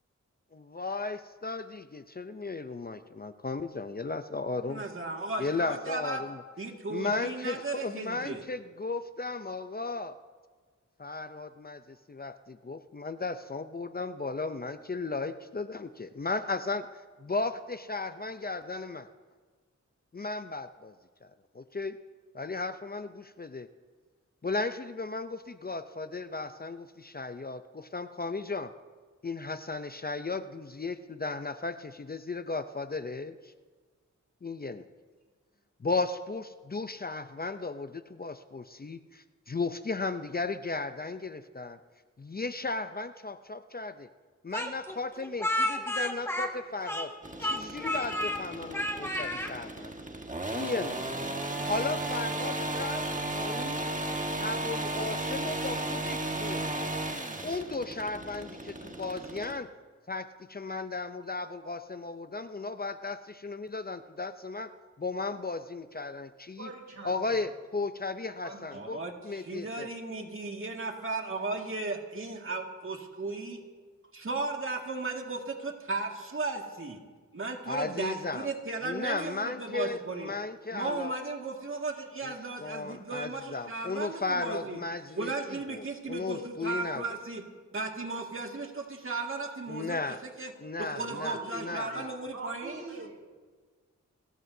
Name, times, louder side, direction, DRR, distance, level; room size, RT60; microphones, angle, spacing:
voice 1, 0.5-4.8 5.4-6.4 6.9-10.2 11.0-16.9 17.2-19.1 20.1-20.9 21.2-21.3 21.5-22.0 22.3-23.7 24.4-28.7 29.2-33.5 34.4-34.9 35.8-41.8 42.2-44.1 44.4-47.1 47.4-49.9 50.5-51.0 51.7-53.0 53.3-53.9 54.4-56.6 57.4-59.7 60.1-64.7 65.0-66.7 67.0-69.9 77.6-78.5 78.8-81.1 82.2-82.3 82.6-87.2 89.7-90.2 90.6-92.1, left 3 dB, 30° left, 10 dB, 0.6 m, -35 dB
voice 2, 4.7-6.2 6.6-8.4 68.7-69.1 69.4-73.6 74.1-77.0 77.3-80.3 80.7-84.8 85.2-87.4 87.7-90.0 90.4-90.5 90.8-93.1, right 3 dB, 45° right, 2 dB, 2.1 m, -35 dB
Speech, 44.5-47.1 47.4-48.4 48.7-49.5, left 1 dB, 10° left, 1.6 m, -31 dB
sound 1, 47.2-59.6, right 2 dB, 25° right, 1.4 m, -35 dB
voice 3, 66.6-67.5 68.4-69.0 91.0-92.0 92.3-93.4, right 3 dB, 60° right, 0 dB, 3.5 m, -44 dB
27.5 x 13.5 x 2.8 m, 1.5 s
cardioid pair, 60°, 31 cm